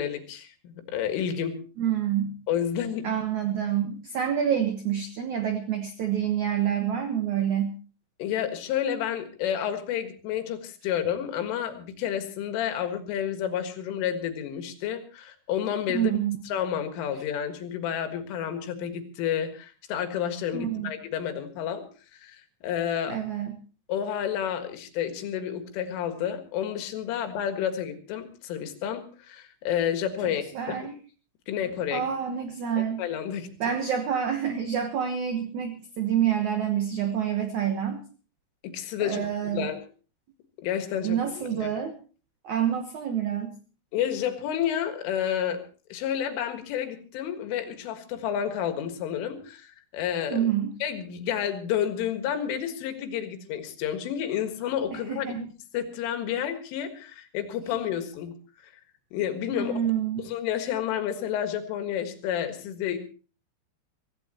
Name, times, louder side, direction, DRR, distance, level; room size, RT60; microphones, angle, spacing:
voice 1, 0.0-1.6 2.5-3.1 8.2-16.1 16.5-21.9 22.1-23.2 23.9-30.4 31.5-32.1 32.8-33.5 38.6-39.2 39.5-39.8 40.6-41.7 43.9-45.6 45.9-50.5 50.8-55.3 55.7-58.4 58.6-58.7 59.1-59.7 60.3-63.0, left 9 dB, 85° left, 7 dB, 4.3 m, -30 dB
voice 2, 1.8-2.3 3.0-7.8 15.9-16.4 20.5-20.9 23.1-23.5 30.5-31.0 31.9-33.0 33.6-38.0 39.0-39.7 41.0-42.0 42.4-43.5 50.3-50.7 54.9-55.4 59.5-60.2, right 9 dB, 85° right, 6 dB, 1.6 m, -27 dB
24.5 x 16.0 x 2.9 m, 0.37 s
omnidirectional pair, 5.5 m